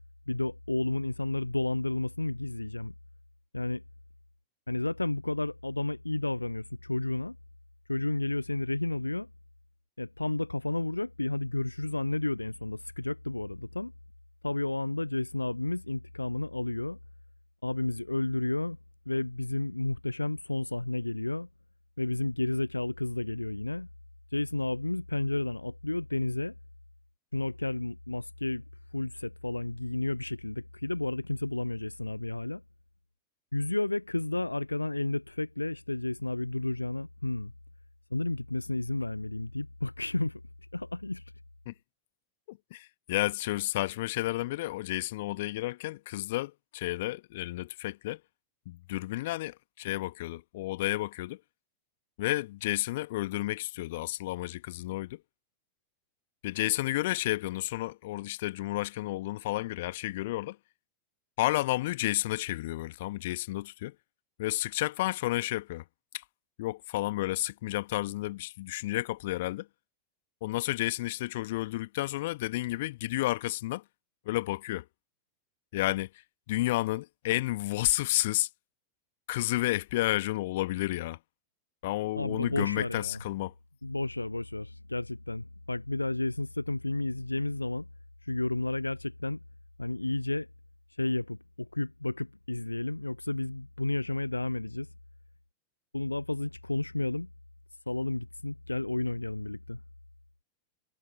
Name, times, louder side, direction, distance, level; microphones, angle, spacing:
voice 1, 0.3-2.9 3.5-3.8 4.7-7.4 7.9-9.3 10.0-13.9 14.4-17.0 17.6-18.8 19.1-21.5 22.0-23.9 24.3-26.5 27.3-28.6 28.9-32.6 33.5-37.5 38.1-40.4 40.7-41.2 82.2-83.2 83.8-87.9 88.2-89.4 89.8-90.5 91.0-94.9 95.9-97.3 97.9-99.8, left 2 dB, 85° left, 0.5 m, -31 dB
voice 2, 42.5-48.2 48.6-51.4 52.2-55.2 56.4-60.6 61.4-63.9 64.4-65.8 66.1-66.2 66.6-69.7 70.4-73.8 74.2-74.8 75.7-76.1 76.5-78.5 79.3-81.2 81.8-83.5, left 17 dB, 55° left, 1.5 m, -31 dB
figure-of-eight pair, 90°, 0 cm